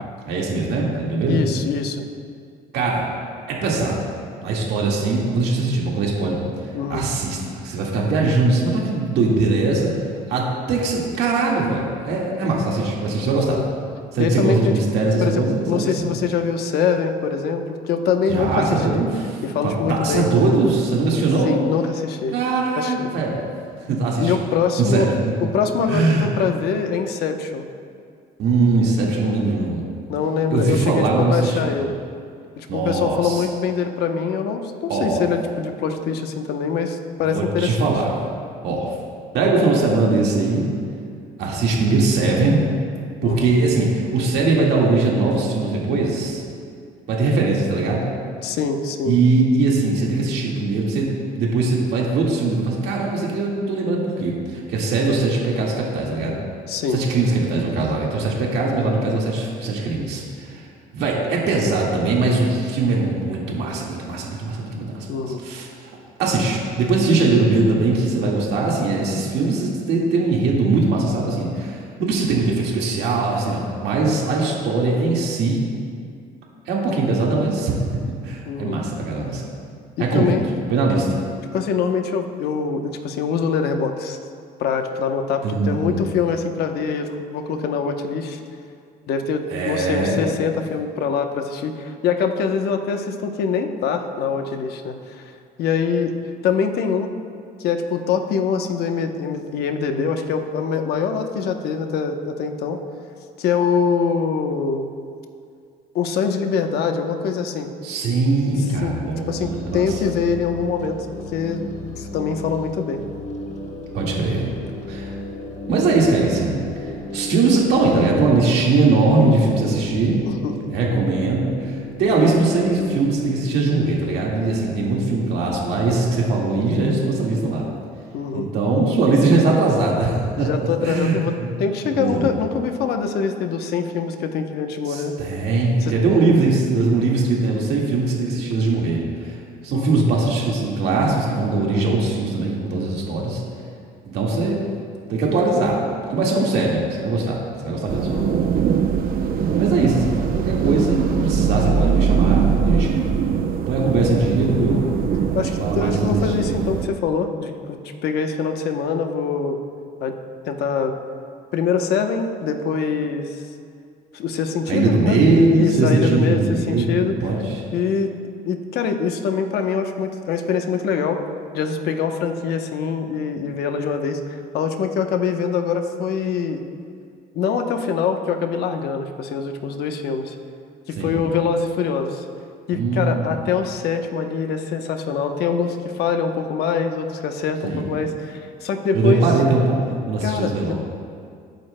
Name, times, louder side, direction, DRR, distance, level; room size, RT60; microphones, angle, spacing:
voice 1, 0.3-1.4 2.7-3.1 3.5-4.0 4.4-9.9 10.3-13.6 14.1-16.1 18.3-21.5 22.3-23.4 23.9-24.3 24.8-25.1 25.9-26.3 28.4-29.9 30.5-31.7 32.7-33.4 34.9-35.2 37.3-38.1 38.6-39.0 39.3-40.7 41.4-42.6 43.2-46.4 47.1-48.0 49.0-56.4 56.9-60.7 60.9-65.1 65.4-65.9 66.2-75.7 76.7-77.7 78.1-79.4 80.0-80.3 80.7-81.2 85.4-86.0 89.5-90.4 107.8-110.0 113.9-114.5 114.9-115.1 115.7-120.2 120.7-127.6 128.3-131.5 131.8-132.3 134.9-139.4 139.6-143.4 144.1-144.6 145.1-145.8 146.1-148.1 149.6-153.1 153.7-154.9 155.3-156.6 164.7-167.6 181.0-181.3 182.7-183.4 187.6-187.9 188.9-190.7, right 3 dB, 80° right, -3 dB, 1.9 m, -21 dB
voice 2, 1.3-2.1 6.7-7.1 13.5-13.6 14.2-14.8 15.2-18.6 18.9-19.0 19.4-20.3 21.4-22.3 22.8-22.9 24.2-25.1 25.4-27.7 30.1-32.0 32.6-37.9 43.2-43.5 48.4-49.2 56.7-57.0 65.1-65.4 78.5-78.8 80.0-80.4 81.5-84.2 84.6-88.4 89.1-95.2 95.6-96.1 96.4-97.1 97.6-102.8 103.4-104.9 105.9-107.7 108.8-111.0 111.3-113.0 120.3-120.5 128.1-128.5 130.4-131.3 131.6-135.1 135.8-135.9 139.7-140.0 148.0-148.4 154.7-155.0 155.3-159.6 160.0-160.2 160.4-160.9 161.5-163.4 164.1-165.2 165.6-166.4 166.7-167.2 167.7-168.1 168.5-171.2 171.5-174.2 174.5-176.6 177.3-180.3 180.9-182.2 182.7-189.2 190.2-190.7, left 6 dB, 70° left, 5 dB, 0.9 m, -24 dB
sound 1, 109.3-127.4, equal, 45° left, 1.6 m, -34 dB
sound 2, 147.9-156.9, right 7 dB, 60° right, 0.6 m, -21 dB
19.5 x 9.1 x 2.2 m, 2.2 s
cardioid pair, 110°, 17 cm